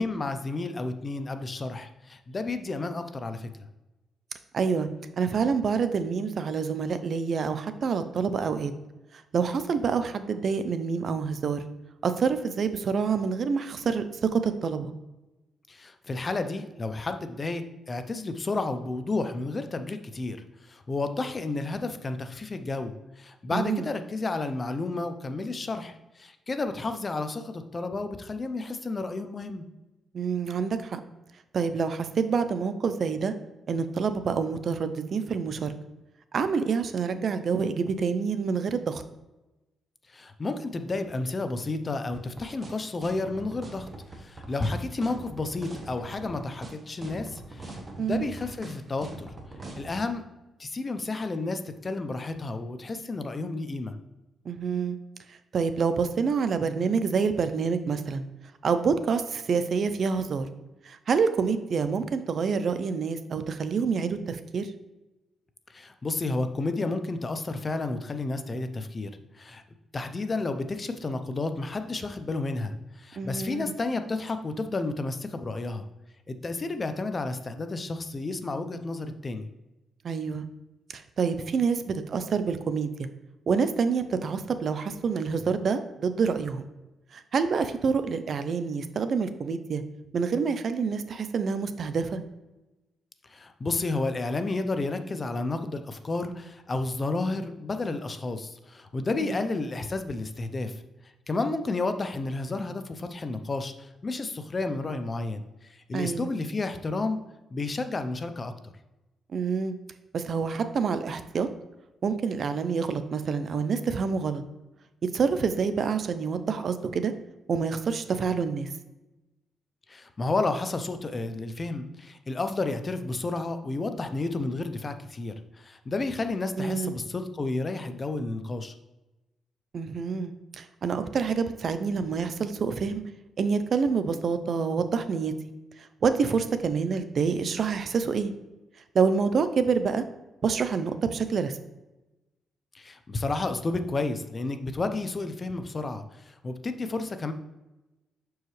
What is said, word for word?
مع زميل أو اتنين قبل الشرح، ده بيدّي أمان أكتر على فكرة. أيوه، أنا فعلًا باعرض الmemes على زملاء ليّا أو حتى على الطلبة أوقات. لو حصل بقى وحد اتضايق من meme أو هزار، أتصرف إزاي بسرعة من غير ما أخسر ثقة الطلبة؟ في الحالة دي لو حد اتضايق اعتذري بسرعة وبوضوح من غير تبرير كتير، ووضّحي إن الهدف كان تخفيف الجو. بعد كده إمم. ركّزي على المعلومة وكمّلي الشرح، كده بتحافظي على ثقة الطلبة وبتخلّيهم يحسّوا إن رأيهم مهم. إمم، عندك حق. طيب لو حسيت بعد موقف زي ده إن الطلبة بقوا مترددين في المشاركة، أعمل إيه عشان أرجّع الجو إيجابي تاني من غير الضغط؟ ممكن تبدأي بأمثلة بسيطة أو تفتحي نقاش صغير من غير ضغط. لو حكيتي موقف بسيط أو حاجة ما ضحكتش الناس، ده إمم. بيخفف التوتر. الأهم تسيبي مساحة للناس تتكلم براحتها وتحس إن رأيهم ليه قيمة. اهم. طيب لو بصينا على برنامج زي البرنامج مثلًا أو بودكاست سياسية فيها هزار، هل الكوميديا ممكن تغيّر رأي الناس أو تخلّيهم يعيدوا التفكير؟ بصي، هو الكوميديا ممكن تأثر فعلا وتخلي الناس تعيد التفكير، تحديدا لو بتكشف تناقضات محدش واخد باله منها. بس في ناس اهم. تانية بتضحك وتفضل متمسكة برأيها. التأثير بيعتمد على استعداد الشخص يسمع وجهة نظر التاني. أيوه. طيب في ناس بتتأثّر بالكوميديا وناس تانية بتتعصب لو حسّوا إن الهزار ده ضد رأيهم. هل بقى في طرق للإعلام يستخدم الكوميديا من غير ما يخلّي الناس تحس إنها مستهدفة؟ بصي، هو الإعلامي يقدر يركز على نقد الأفكار أو الظواهر بدل الأشخاص، وده بيقلل الإحساس بالاستهداف. كمان ممكن يوضح إن الهزار هدفه فتح النقاش مش السخرية من رأي معين. الأسلوب أيوه. اللي فيه احترام بيشجع المشاركة أكتر. إمم. بس هو حتى مع الاحتياط ممكن الإعلام يغلط مثلًا أو الناس تفهمه غلط. يتصرّف إزاي بقى عشان يوضّح قصده كده وما يخسرش تفاعل الناس؟ ما هو لو حصل سوء ت- آه، للفهم، الأفضل يعترف بسرعة ويوضح نيته من غير دفاع كتير. ده بيخلي الناس تحس إمم. بالصدق ويريح الجو للنقاش. اهم. أنا أكتر حاجة بتساعدني لمّا يحصل سوء فهم إني أتكلم ببساطة وأوضّح نيتي، وأدّي فرصة كمان للتاني يشرح إحساسه إيه. لو الموضوع كبر بقى باشرح النقطة بشكل رسمي. بصراحة أسلوبك كويس لأنك بتواجهي سوء الفهم بسرعة وبتدي فرصة كم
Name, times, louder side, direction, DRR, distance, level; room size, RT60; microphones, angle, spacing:
voice 1, 0.0-3.5 15.7-29.6 40.1-43.9 44.1-49.3 49.8-50.2 50.6-54.0 65.7-69.1 69.4-69.6 69.9-75.9 76.3-79.5 93.2-100.7 101.3-107.2 107.5-108.7 119.9-128.7 142.7-147.3, left 3 dB, 30° left, 8 dB, 0.6 m, -31 dB
voice 2, 4.5-4.9 5.2-8.7 9.1-11.6 12.0-14.9 23.5-23.9 30.1-31.0 31.5-33.3 33.7-35.7 36.3-39.0 48.0-48.2 54.5-55.0 55.3-58.2 58.6-60.5 60.8-64.7 73.2-73.7 80.0-80.4 80.9-83.1 83.5-86.7 87.1-89.8 90.1-92.2 99.2-99.4 105.9-106.3 109.3-109.7 110.1-111.5 112.0-114.4 115.0-117.1 117.5-118.7 126.6-127.0 129.7-133.0 133.4-135.3 135.8-138.3 138.9-140.0 140.4-141.6, right 5 dB, 55° right, 10 dB, 0.5 m, -27 dB
sound 1, 42.1-50.0, right 2 dB, 30° right, 1.2 m, -42 dB
6.5 x 4.6 x 3.2 m, 1.0 s
cardioid pair, 95°, 0 cm